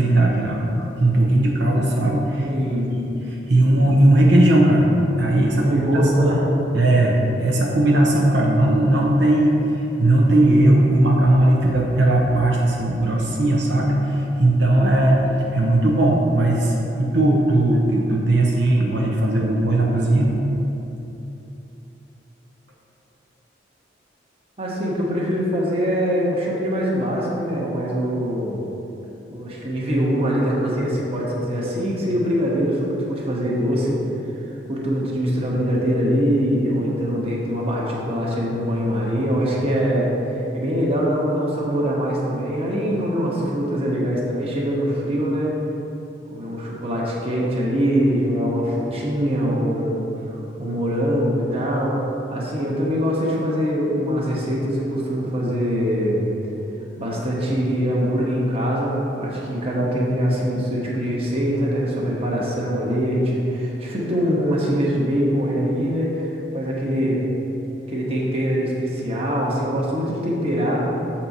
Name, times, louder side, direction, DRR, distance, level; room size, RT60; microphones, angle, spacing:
voice 1, 0.0-4.9 5.2-6.4 6.7-20.4, right 1 dB, 70° right, -2 dB, 0.9 m, -18 dB
voice 2, 2.4-2.9 5.6-6.4 24.6-28.6 29.3-34.0 34.7-45.5 46.3-52.0 52.3-56.2 57.0-67.2 67.9-70.8, equal, 35° right, -4 dB, 1.2 m, -23 dB
7.4 x 4.4 x 5.4 m, 3.0 s
head